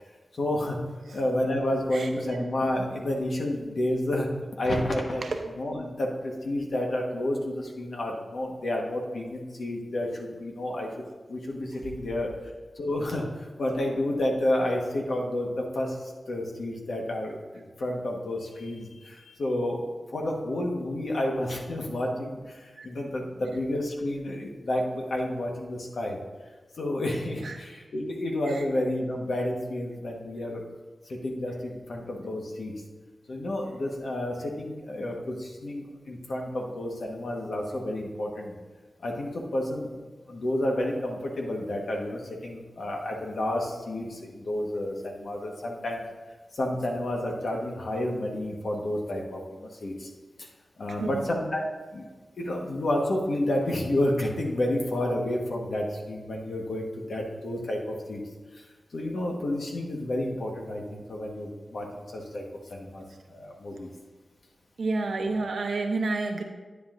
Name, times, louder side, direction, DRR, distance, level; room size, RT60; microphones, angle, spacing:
voice 1, 0.3-0.8 1.1-4.3 4.6-5.2 5.6-12.3 12.7-19.8 20.1-26.2 26.8-30.6 31.0-32.7 33.3-38.5 39.0-39.9 40.3-46.0 46.5-50.1 50.4-50.5 50.8-51.6 51.9-52.0 52.4-58.2 58.5-58.6 58.9-62.4 62.7-63.9, left 1 dB, 75° left, 0 dB, 1.4 m, -30 dB
voice 2, 51.0-51.3 64.8-66.4, right 3 dB, 80° right, 4 dB, 0.9 m, -30 dB
10.5 x 9.3 x 2.6 m, 1.3 s
cardioid pair, 65°, 0 cm